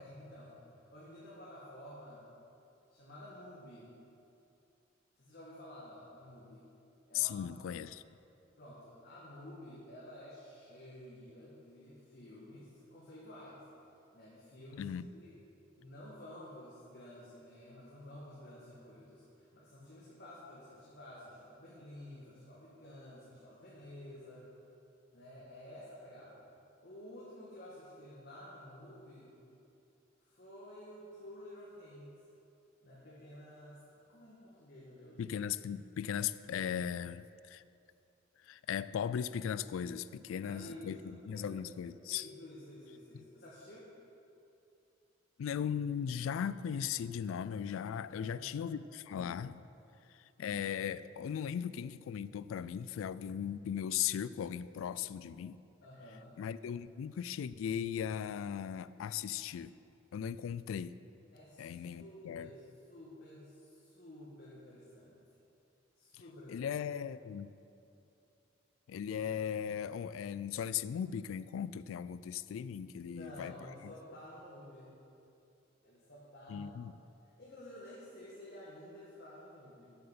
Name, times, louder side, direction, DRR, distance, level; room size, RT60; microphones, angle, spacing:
voice 1, 0.0-2.2 2.9-3.9 5.2-6.7 7.1-7.5 8.6-13.6 14.1-15.4 15.8-24.5 25.1-26.4 26.8-29.3 30.2-32.1 32.8-35.2 40.4-41.5 42.1-43.9 48.2-48.8 55.8-56.4 61.3-65.2 66.0-66.7 73.0-74.9 75.8-76.8 77.4-79.9, left 1 dB, 50° left, -7 dB, 1.7 m, -52 dB
voice 2, 7.1-8.0 14.8-15.1 35.2-37.6 38.5-42.3 45.4-49.6 50.4-55.6 56.4-59.7 60.1-61.0 61.6-62.5 66.5-67.5 68.9-73.5 73.8-73.9 76.5-76.9, left 8 dB, 85° left, 16 dB, 0.3 m, -38 dB
7.9 x 7.8 x 6.7 m, 2.7 s
head